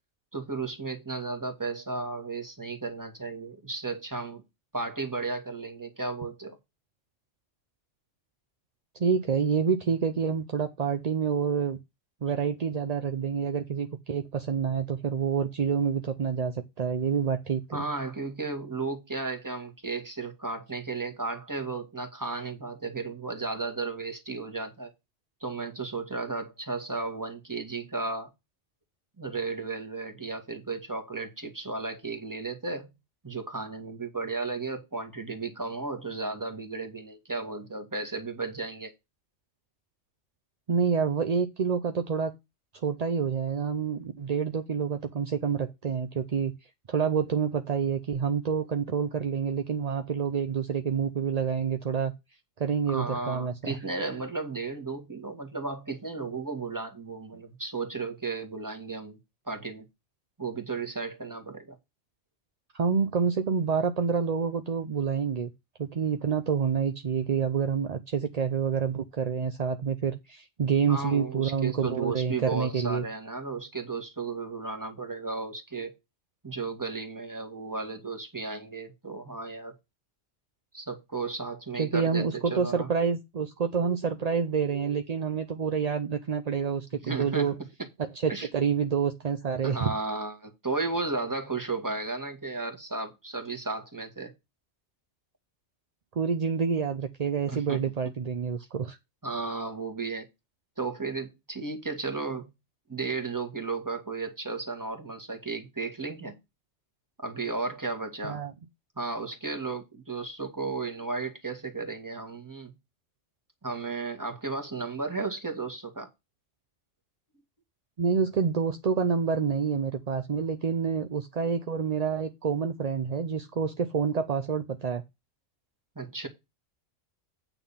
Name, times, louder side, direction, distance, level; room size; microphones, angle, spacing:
voice 1, 0.3-4.4 4.7-6.6 17.7-24.9 25.4-28.3 29.2-32.9 33.2-38.9 52.9-59.2 59.5-59.9 60.4-61.8 70.9-75.9 76.4-79.8 80.7-82.9 87.0-87.6 88.3-88.5 89.6-94.3 97.4-97.8 99.2-100.3 100.8-102.5 102.9-106.4 107.2-108.4 109.0-112.7 113.6-116.1 126.0-126.3, right 3 dB, 15° right, 1.8 m, -34 dB
voice 2, 9.0-11.8 12.2-17.8 40.7-42.3 42.8-46.5 46.9-52.1 52.6-53.5 62.7-65.5 65.8-73.0 81.7-87.5 88.2-89.9 96.2-99.0 108.2-108.5 118.0-125.0, right 6 dB, 45° right, 0.6 m, -28 dB
9.0 x 3.8 x 7.1 m
omnidirectional pair, 1.3 m